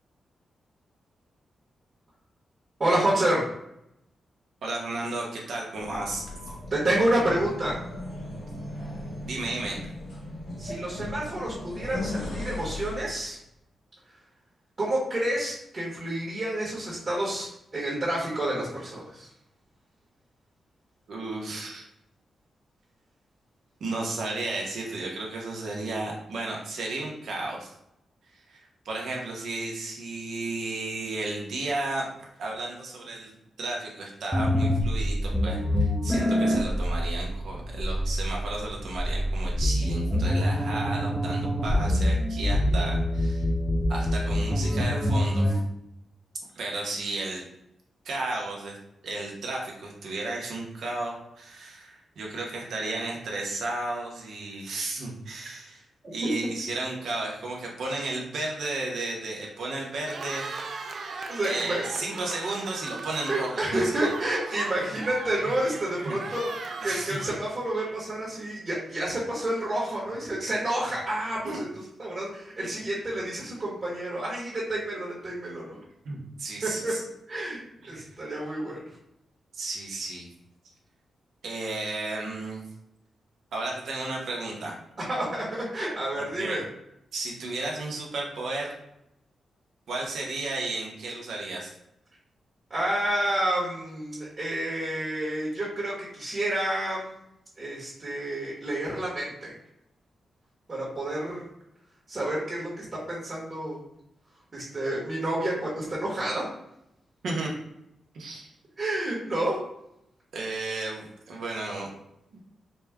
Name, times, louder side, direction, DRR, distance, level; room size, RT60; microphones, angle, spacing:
voice 1, 2.8-3.4 6.7-7.8 10.6-13.4 14.8-17.5 17.7-19.3 56.2-56.3 61.3-61.9 63.3-71.6 72.0-75.8 76.6-76.9 77.3-78.8 85.0-86.6 92.7-97.1 97.6-99.5 100.7-101.4 102.1-103.8 104.5-106.5 108.8-109.6, right 1 dB, 35° right, -7 dB, 1.3 m, -29 dB
voice 2, 4.6-6.3 9.2-9.9 12.2-12.3 21.1-21.8 23.8-27.7 28.5-28.6 28.8-32.1 32.4-33.3 33.6-43.4 43.9-45.6 46.5-47.5 48.0-48.8 49.0-55.8 56.1-60.6 61.4-64.1 65.4-65.5 66.0-66.1 66.8-67.2 71.4-71.6 76.0-77.0 77.8-77.9 79.5-80.3 81.4-82.6 83.5-84.7 86.4-86.6 87.1-88.7 89.9-91.7 107.2-107.5 108.1-108.5 110.3-111.9, right 2 dB, 80° right, -1 dB, 1.0 m, -33 dB
sound 1, 5.8-13.3, left 1 dB, 75° left, 1.2 m, -37 dB
sound 2, 34.3-45.6, equal, 10° left, 0.6 m, -26 dB
Cheering, 59.9-68.2, right 4 dB, 60° right, 0.4 m, -38 dB
4.1 x 2.3 x 3.5 m, 0.82 s
cardioid pair, 95°, 0 cm